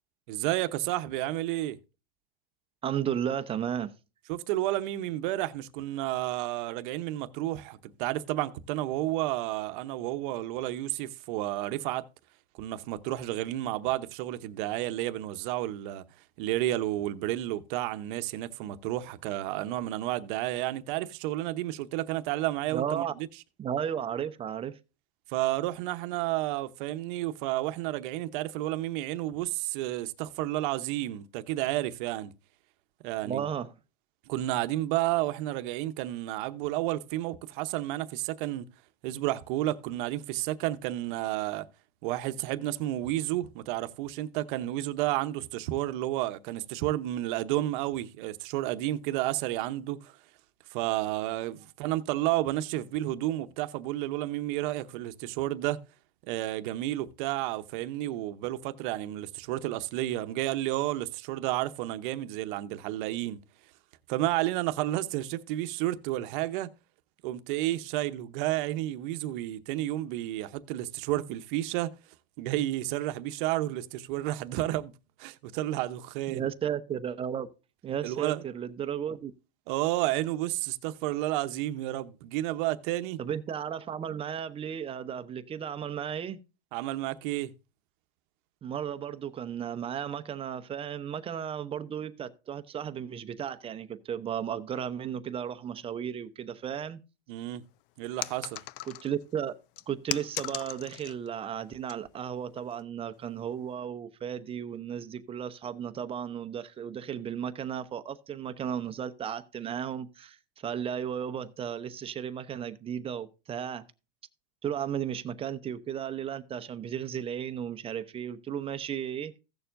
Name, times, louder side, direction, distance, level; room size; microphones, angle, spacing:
voice 1, 0.3-1.8 4.3-12.0 12.6-16.0 16.4-23.3 25.3-32.3 33.0-33.4 34.3-38.7 39.0-41.7 42.0-50.1 50.7-55.8 56.3-63.4 64.1-66.7 67.2-71.9 72.4-74.9 75.2-76.5 78.0-78.4 79.7-83.2 86.7-87.5 97.3-97.6 98.0-98.6, right 15 dB, 55° right, 0.9 m, -31 dB
voice 2, 2.8-3.9 22.7-23.1 23.6-24.8 33.2-33.7 76.3-77.5 77.8-79.3 83.2-86.4 88.6-97.0 98.8-99.5 99.9-113.9 114.6-119.3, right 9 dB, 20° right, 0.7 m, -34 dB
sound 1, 98.2-99.2 99.8-101.3 101.6-102.0 102.6-102.8, left 15 dB, 60° left, 0.5 m, -38 dB
16.0 x 6.8 x 2.6 m
supercardioid pair, 135°, 30 cm